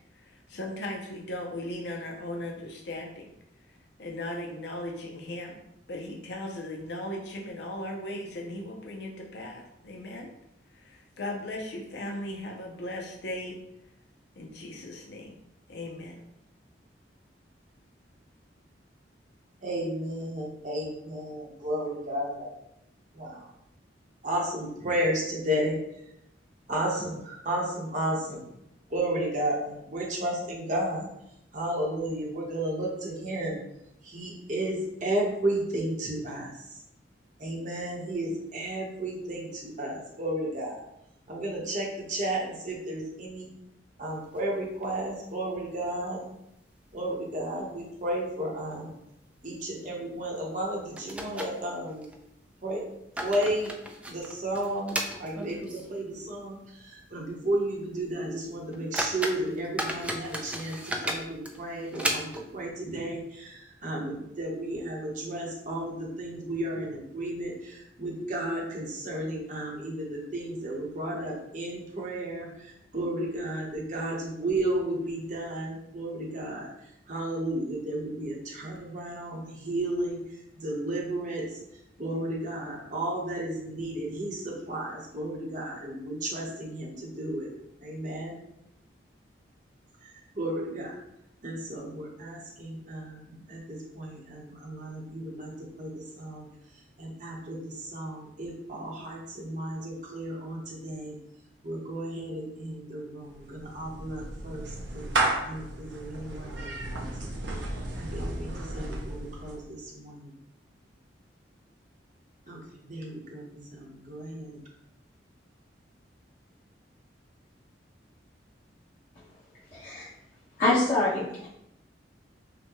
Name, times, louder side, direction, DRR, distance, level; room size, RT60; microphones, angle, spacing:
voice 1, 0.2-3.3 4.0-5.6 5.9-10.3 10.7-13.6 14.4-15.4 15.7-16.2, left 1 dB, 65° left, 1 dB, 0.6 m, -37 dB
voice 2, 19.6-22.5 23.1-23.5 24.2-25.8 26.7-28.4 28.9-31.1 31.5-33.6 34.0-36.8 37.4-40.8 41.3-43.5 44.0-46.2 46.9-49.0 49.4-52.1 52.6-52.8 53.2-53.7 54.1-87.5 87.8-88.4 90.0-91.0 91.4-101.2 101.6-107.0 107.5-110.3 112.5-114.6, right 1 dB, 45° right, -3 dB, 1.0 m, -33 dB
sound 1, 44.2-45.2 45.5-45.6 46.0-46.1 46.7-47.2 47.5-47.6 48.2-48.4 48.7-48.9 50.2-50.3 51.0-52.2 52.8-56.0 56.3-56.4 57.0-57.1 57.5-57.7 58.2-58.3 58.7-62.6, right 1 dB, 5° right, 0.3 m, -35 dB
Clapping / Meow, 103.2-109.7, right 2 dB, 80° right, 0.7 m, -33 dB
voice 3, 119.7-120.1 120.6-121.5, left 2 dB, 45° left, -10 dB, 1.3 m, -25 dB
5.8 x 2.2 x 3.0 m, 0.80 s
head